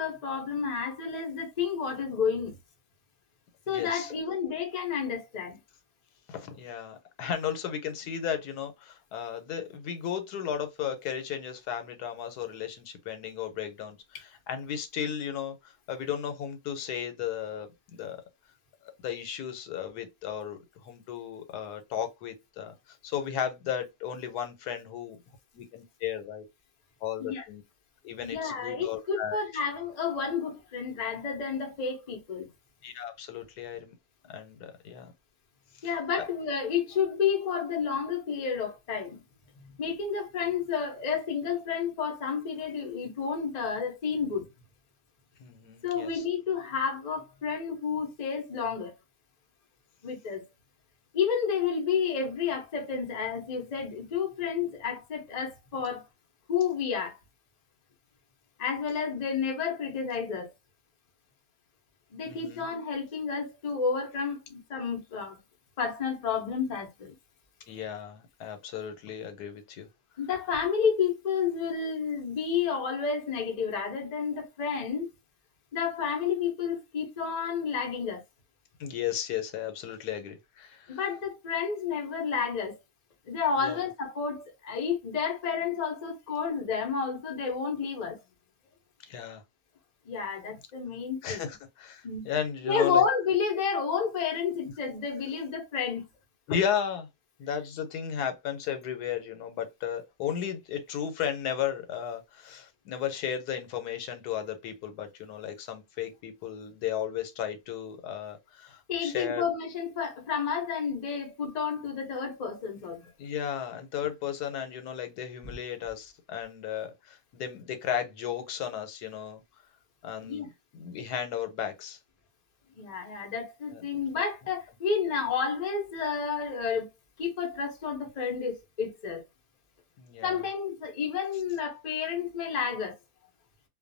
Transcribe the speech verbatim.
the problem as well as the thing what is going, so that Yes. even they can understand. Yeah, and also we can see that, you know, uh, the we go through a lot of uh, career changes, family dramas, or relationship ending or breakdowns, and we still, you know, uh, we don't know whom to say the the the issues uh, with, or whom to uh, talk with. Uh, so we have that only one friend who we can share, right? All the Yeah. things, even it's Yeah, good or it's good bad. for having a one good friend rather than the fake people. Yeah, absolutely. I rem- and uh, yeah. Yeah, Uh, but uh, it should be for the longer period of time. Making the friends uh, a single friend for some period, it it won't uh, seem good. mhm, So we yes. need to have a friend who stays longer with us. Even there will be every acceptance, as you said. Two friends accept us for who we are, as well as they never criticize us. They keep Mm-hmm. on helping us to overcome some uh, personal problems as well. Yeah, I absolutely agree with you. The family peoples will be always negative rather than the friends. The family peoples keeps on lagging us, Yes, yes, I absolutely agree. but the friends never lag us. They Yeah, always supports. If their parents also scolds them, also they won't leave us. yeah. Yeah, that's the main thing. Hmm. And you They know, like, won't believe their own parents itself. They believe the friends. yeah, that's the thing happens everywhere, you know, but uh, only a true friend never uh, never share the information to other people, but you know, like some fake people, they always try to uh, Take the share. information fr- from us and they put on to the third persons also. Yeah, and third person, and you know, like they humiliate us, and uh, they they crack jokes on us, you know, Yeah. and behind our backs. Yeah, yeah, that's the Yeah. thing. But uh, we n- always uh, uh, keep a trust on the friend is, itself. Yeah. Sometimes even uh, parents may lag us.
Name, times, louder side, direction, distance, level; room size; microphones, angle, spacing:
voice 1, 0.0-2.5 3.7-5.6 27.2-27.4 28.2-32.5 35.8-39.2 39.6-44.5 45.8-48.9 50.0-50.4 51.1-56.1 56.5-57.2 58.6-60.5 62.1-65.4 65.8-67.1 70.2-75.1 75.7-78.2 80.9-82.8 83.3-88.2 90.1-91.4 92.0-92.2 92.7-96.0 108.9-113.1 120.2-120.5 122.7-126.9 127.2-129.2 130.2-132.9, left 6 dB, 50° left, 0.5 m, -30 dB
voice 2, 3.7-4.1 6.3-18.2 19.0-25.2 25.5-26.4 27.0-27.6 28.0-29.4 32.8-33.9 34.3-35.1 35.8-36.2 45.4-46.2 62.3-62.7 67.7-69.9 78.8-81.0 83.6-83.8 89.1-89.4 91.2-93.0 96.5-97.1 97.4-109.4 113.2-119.4 120.0-120.5 120.7-122.0 123.7-123.8 130.0-130.3, left 9 dB, 80° left, 1.2 m, -35 dB
2.4 x 2.2 x 2.5 m
omnidirectional pair, 1.7 m